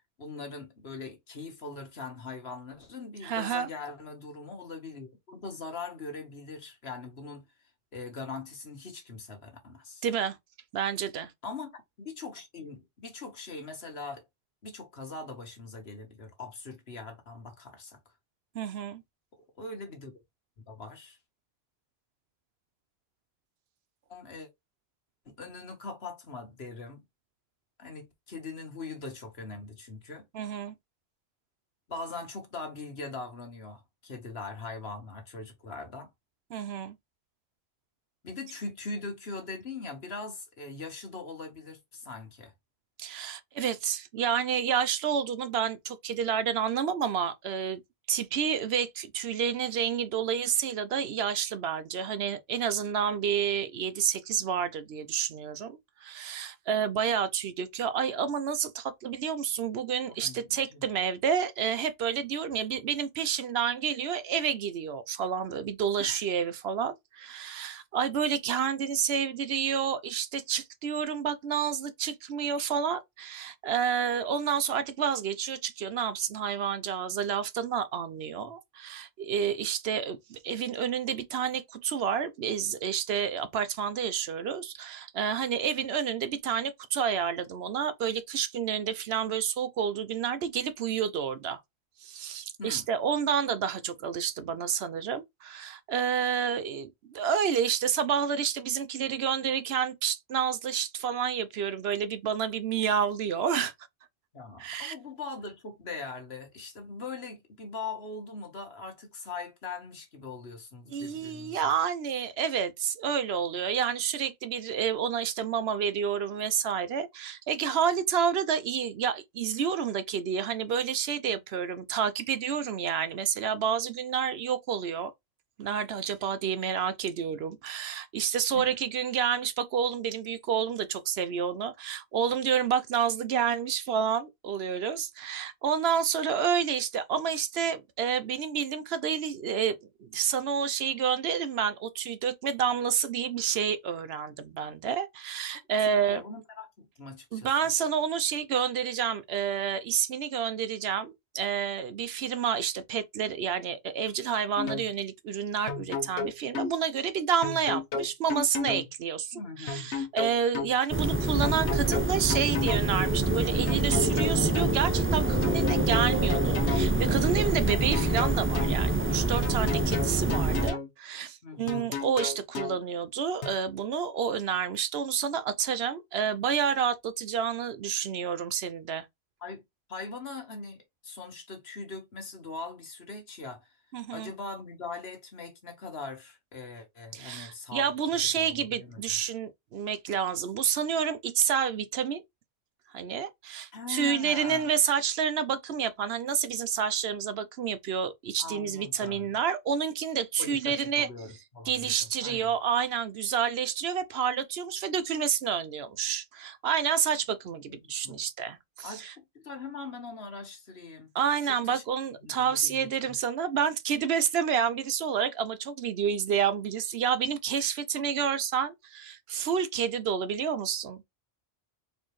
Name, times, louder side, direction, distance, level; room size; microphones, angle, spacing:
voice 1, 0.2-7.4 7.9-10.0 11.4-14.2 14.6-18.0 19.6-20.1 20.7-21.2 24.1-24.5 25.3-27.0 27.8-30.2 31.9-36.1 38.2-42.5 60.0-60.8 66.0-66.2 92.6-92.8 104.3-111.6 128.5-128.7 145.9-147.5 159.3-159.9 171.4-172.0 179.4-179.6 179.9-183.7 184.1-188.4 188.8-189.0 193.7-194.7 198.4-199.3 200.4-201.9 202.2-202.5 207.7-208.2 208.8-211.1 211.4-211.8 212.2-213.2, left 3 dB, 65° left, 1.6 m, -41 dB
voice 2, 3.2-3.7 10.0-10.4 10.7-11.3 18.5-19.0 30.3-30.7 36.5-37.0 43.0-47.8 48.1-91.6 92.0-103.7 104.6-104.9 110.9-125.1 125.6-146.2 147.3-179.1 183.9-184.3 187.1-192.2 192.9-201.1 201.7-209.1 211.1-221.0, right 8 dB, 70° right, 0.9 m, -29 dB
sound 1, 154.6-154.9 155.7-156.7 157.4-158.9 159.7-160.7 161.4-162.9 163.7-164.7 165.4-166.9 167.7-168.8 169.4-170.9 171.7-172.8 173.4-173.5, left 5 dB, 85° left, 1.2 m, -33 dB
sound 2, 160.9-170.7, right 2 dB, 20° right, 0.4 m, -26 dB
4.3 x 3.3 x 3.0 m
omnidirectional pair, 1.1 m